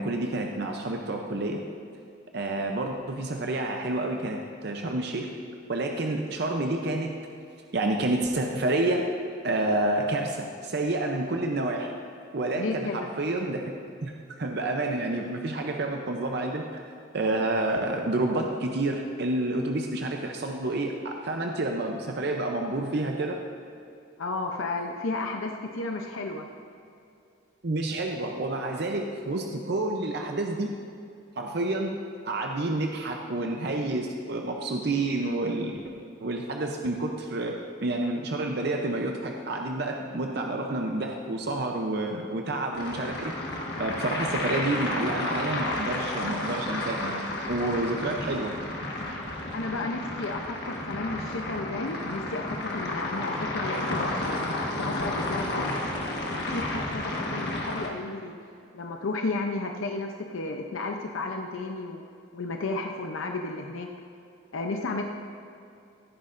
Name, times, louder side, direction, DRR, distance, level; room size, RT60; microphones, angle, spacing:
voice 1, 0.0-1.6 2.3-5.3 5.7-7.2 7.7-9.1 9.4-12.0 12.3-13.6 14.0-16.9 17.1-23.4 27.6-30.7 31.4-32.0 32.2-35.8 36.2-37.5 37.8-43.3 43.8-48.6, right 2 dB, 55° right, 2 dB, 0.7 m, -29 dB
voice 2, 12.6-13.1 24.2-26.5 49.5-55.7 56.3-58.4 58.7-62.0 62.3-63.9 64.5-65.0, left 3 dB, 90° left, 2 dB, 0.7 m, -33 dB
sound 1, 42.7-57.9, left 2 dB, 55° left, 1.5 m, -32 dB
16.0 x 9.5 x 2.6 m, 2.6 s
head